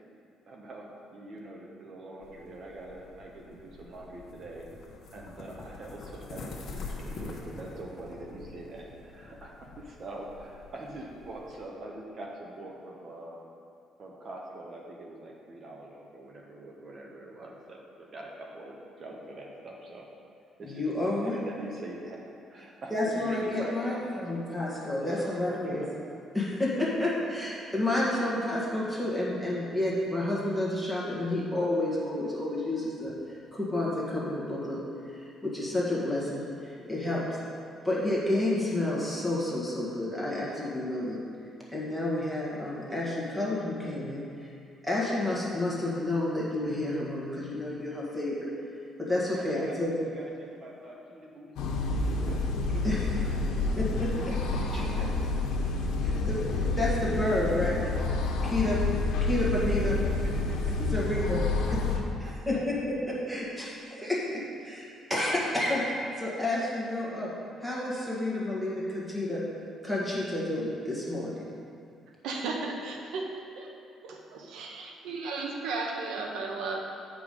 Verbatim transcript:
about, you noted the laundry here. I gotta, I get to do some laundry today, and uh, I also have, that's so funny that you say that. So I just bought some, I just got some more from, uh, from Costco. I think it was like three dollars off or whatever, whatever it was. So I got a couple of junk for that stuff, so. It's you owe me that you say that. That's where I get mine from Costco. That's what that is. Mine is from Costco too, and, and yeah, my husband does the shopping, and he always, always, always uses the coupons that come in the booklet, which is such a blessing. It helps. But yeah, Gain smells so, so, so good. I absolutely love it. And now we have um, Ashley Cullen who came in. Ashley must must have known that you were here, because you know you're her favorite. But that's okay. I said that. That's the bird, right? Kita, Kita Bonita, Zarina. So Ashley, go up. How is Serena Melina Conchita, Conchita doing this morning? You know, he's cracking up. I love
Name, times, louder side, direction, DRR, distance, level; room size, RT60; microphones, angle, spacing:
voice 1, 0.5-4.7 5.1-13.4 14.0-20.1 20.6-24.4 25.0-25.9 49.3-53.4 54.2-55.1 57.5-58.2 60.0-61.2 61.7-62.6, right 2 dB, 40° right, -1 dB, 1.0 m, -44 dB
sound 1, 2.2-11.6, left 3 dB, 50° left, 1.1 m, -45 dB
voice 2, 20.6-21.4 22.9-25.8 26.3-33.1 33.5-34.8 35.1-37.2 37.8-41.2 41.7-44.5 44.8-48.5 49.0-49.9 52.8-53.0 53.8-54.3 56.0-57.8 58.5-58.8 59.3-60.0 60.9-61.4 62.5-65.8 66.2-67.3 67.6-69.4 69.8-71.5, left 1 dB, 5° right, -6 dB, 1.5 m, -30 dB
sound 2, 51.6-62.0, left 3 dB, 85° left, 0.9 m, -29 dB
voice 3, 72.2-73.7 74.0-76.8, right 3 dB, 85° right, 1 dB, 0.9 m, -35 dB
8.1 x 5.1 x 5.3 m, 2.4 s
cardioid pair, 150°, 0 cm